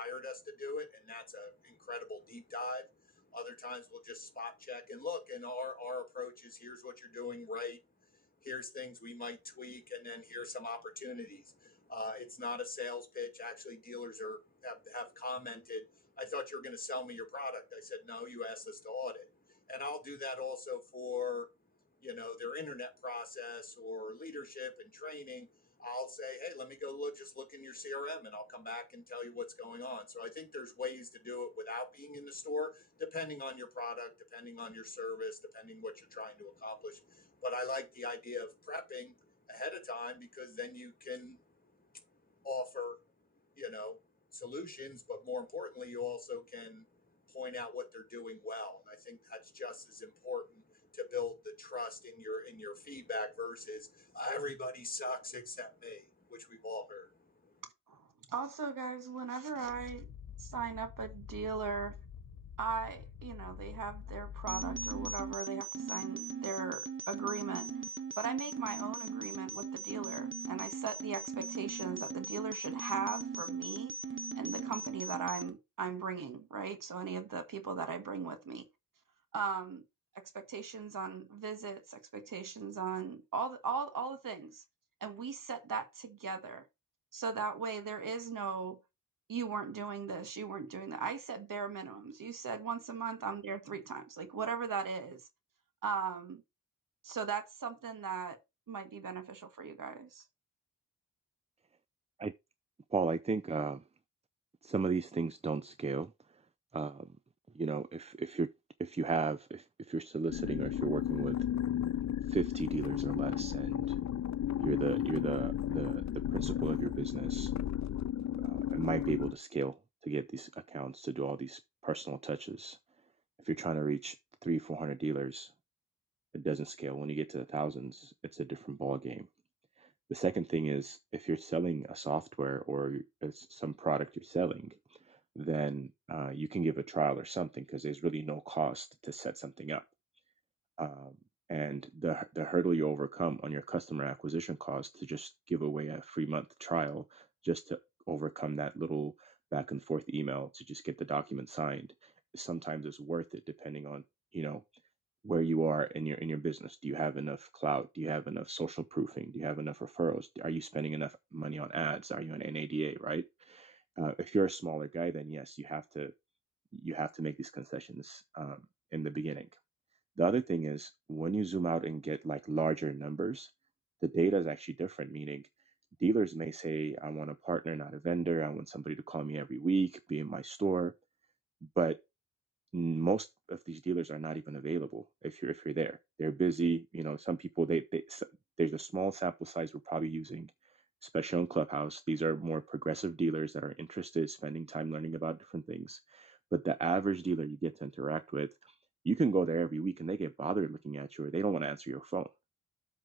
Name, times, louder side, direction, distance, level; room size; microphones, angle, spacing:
voice 1, 0.0-2.9 3.3-7.8 8.4-15.9 16.2-19.3 19.7-21.5 22.0-25.5 25.8-39.1 39.5-41.4 42.4-43.0 43.6-44.0 44.3-46.9 47.3-50.6 50.9-57.3, left 3 dB, 25° left, 2.3 m, -41 dB
voice 2, 57.9-60.1 60.4-62.0 62.6-67.7 68.2-73.9 74.3-78.6 79.3-79.8 80.3-84.6 85.0-86.6 87.1-88.8 89.3-95.2 95.8-96.4 97.0-98.4 98.7-100.2, right 5 dB, 75° right, 1.5 m, -38 dB
sound 1, 59.6-65.4, left 8 dB, 85° left, 1.1 m, -47 dB
sound 2, 64.5-75.5, right 5 dB, 35° right, 1.4 m, -39 dB
voice 3, 102.9-103.8 104.6-106.1 106.7-107.1 107.5-108.5 108.8-111.4 112.3-114.0 114.6-116.1 116.3-117.5 118.4-119.8 120.0-122.8 123.4-124.2 124.4-125.5 126.3-129.3 129.8-139.8 140.8-141.2 141.5-147.8 148.1-154.0 154.3-154.6 155.2-166.1 166.7-168.6 168.9-169.5 170.2-173.5 174.0-175.4 176.0-180.9 181.8-182.0 182.7-188.3 188.6-190.5 191.0-198.8 199.0-202.3, right 4 dB, 20° right, 0.4 m, -35 dB
sound 3, 110.3-119.3, left 11 dB, 55° left, 0.5 m, -34 dB
8.0 x 3.7 x 6.2 m
wide cardioid pair, 105°, 33 cm